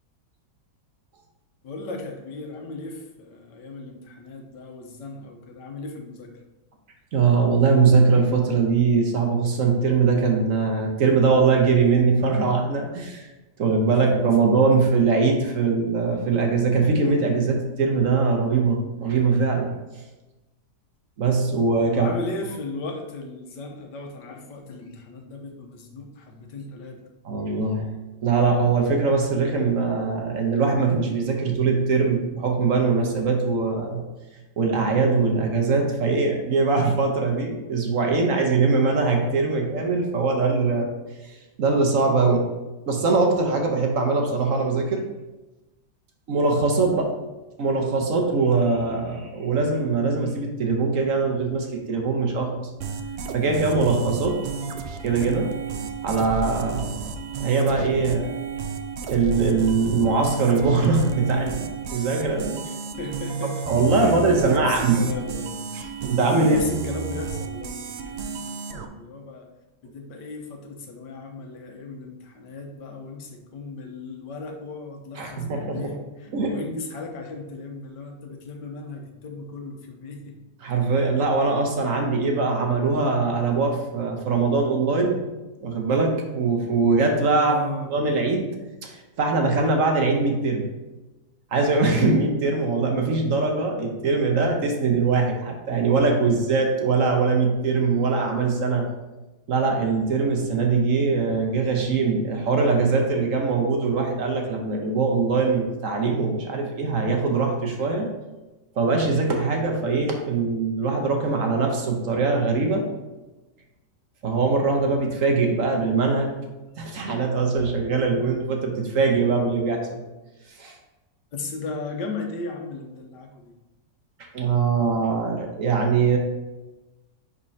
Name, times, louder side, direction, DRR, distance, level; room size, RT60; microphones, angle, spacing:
voice 1, 1.6-6.4 21.9-27.0 62.6-63.6 63.9-64.0 64.4-65.6 66.3-69.5 69.8-80.4 87.4-88.0 121.3-123.6, left 3 dB, 85° left, 2 dB, 1.6 m, -36 dB
voice 2, 7.1-13.3 13.6-19.7 21.2-22.1 27.2-27.9 28.2-34.0 34.6-40.9 41.2-42.5 42.9-45.0 46.3-47.1 47.6-52.7 53.3-54.4 55.0-55.5 56.0-57.1 57.4-58.4 59.1-62.5 63.7-65.0 65.7-66.6 75.2-75.9 76.3-76.6 80.6-85.2 85.6-87.6 87.9-88.6 88.8-90.6 91.5-98.9 99.5-108.1 108.8-112.8 114.2-116.3 116.8-120.0 120.6-120.7 124.2-126.2, right 4 dB, 55° right, 2 dB, 1.2 m, -22 dB
sound 1, 52.8-68.9, right 5 dB, 80° right, 0.5 m, -33 dB
10.0 x 4.3 x 2.8 m, 1.1 s
omnidirectional pair, 1.8 m